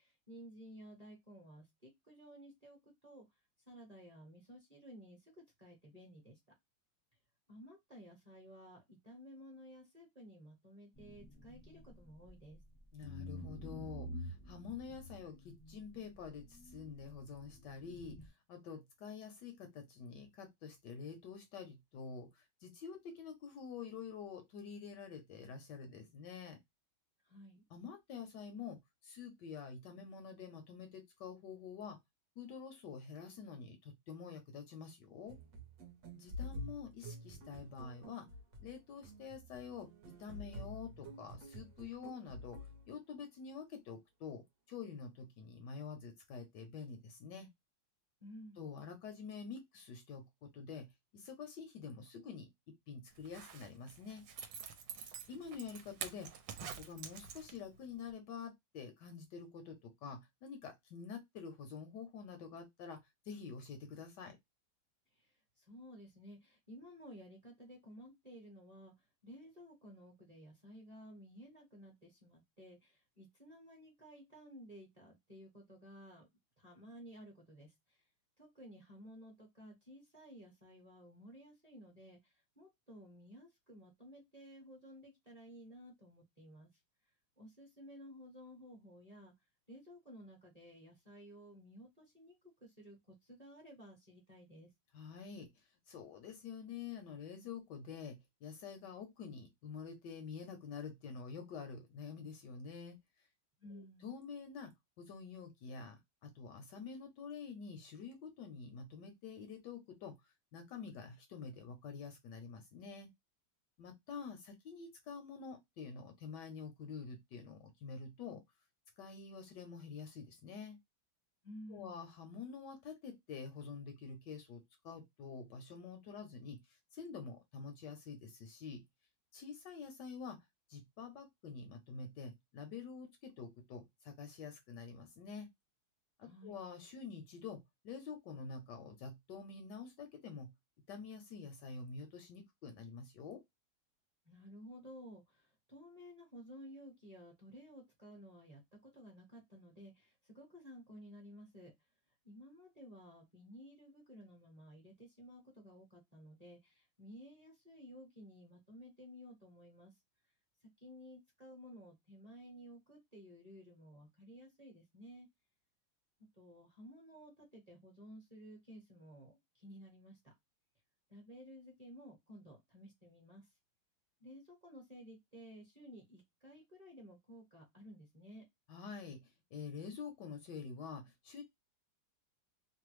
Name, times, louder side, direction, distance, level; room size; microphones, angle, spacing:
voice 1, 0.0-3.2 3.7-6.4 7.5-12.6 27.2-27.6 48.2-48.6 65.1-76.3 76.6-78.0 78.4-86.7 87.4-89.3 89.7-94.7 103.6-104.1 121.4-122.0 136.2-136.5 144.2-151.7 152.2-160.0 160.8-165.3 166.4-170.3 171.1-173.5 174.2-178.4, equal, 25° right, 0.8 m, -55 dB
sound 1, 11.0-12.6 13.0-18.3, equal, 20° left, 0.7 m, -49 dB
voice 2, 12.9-26.6 27.7-32.0 32.4-35.4 36.1-38.3 38.6-47.5 48.6-50.9 51.1-52.5 52.9-54.2 55.3-56.3 56.6-64.4 94.9-103.3 103.7-113.1 113.8-118.4 119.0-120.8 121.7-128.8 129.3-130.4 130.7-135.5 136.2-140.5 140.9-143.4 178.7-181.4, left 5 dB, 70° left, 1.1 m, -48 dB
sound 2, 35.3-42.9, left 1 dB, 60° right, 0.9 m, -48 dB
Zipper (clothing), 53.2-57.8 58.1-58.2, right 7 dB, 75° right, 1.2 m, -47 dB
3.1 x 2.1 x 3.0 m
omnidirectional pair, 2.1 m